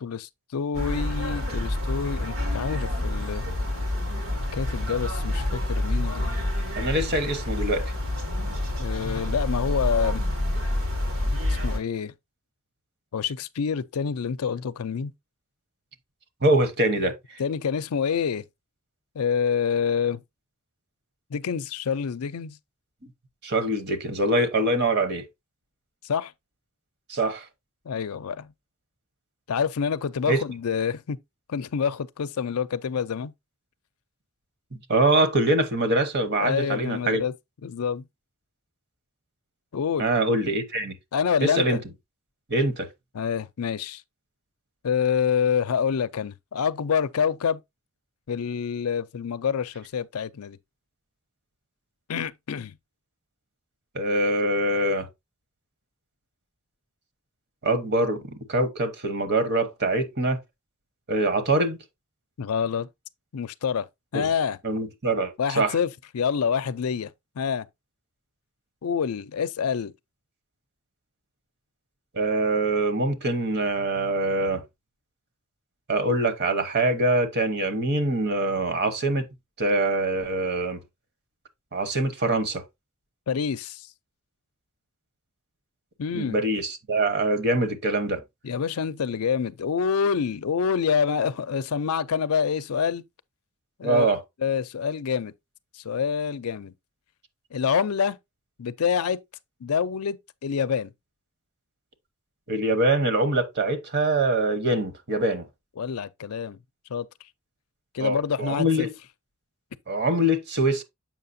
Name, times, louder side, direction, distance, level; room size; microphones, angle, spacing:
voice 1, 0.0-3.4 4.5-6.4 8.8-10.2 11.5-12.1 13.1-15.1 17.4-18.4 19.2-20.2 21.3-22.6 26.0-26.3 27.9-28.5 29.5-31.2 31.5-33.3 36.4-37.3 37.6-38.1 39.7-40.1 41.1-41.8 43.1-44.0 44.8-47.6 48.3-50.6 52.1-52.7 62.4-62.9 63.3-63.9 64.1-64.6 65.4-67.6 68.8-69.9 83.3-83.9 86.0-86.4 88.4-93.0 93.8-94.1 94.4-95.3 95.8-96.7 97.5-98.2 98.6-99.2 99.6-100.9 105.8-106.6 106.9-107.1 107.9-108.9, left 7 dB, 85° left, 0.5 m, -27 dB
sound 1, 0.7-11.8, left 1 dB, 90° right, 2.6 m, -28 dB
voice 2, 6.8-7.8 16.4-17.1 23.4-25.3 27.1-27.4 30.3-30.4 34.9-37.2 40.0-40.9 41.4-41.8 42.5-42.9 53.9-55.1 57.6-60.4 61.1-61.8 64.1-64.3 64.6-65.7 72.1-74.6 75.9-79.3 79.6-80.8 81.7-82.6 86.1-88.2 93.8-94.2 102.5-105.5 108.0-108.9 109.9-110.8, right 2 dB, 50° right, 1.0 m, -24 dB
7.3 x 5.7 x 2.6 m
head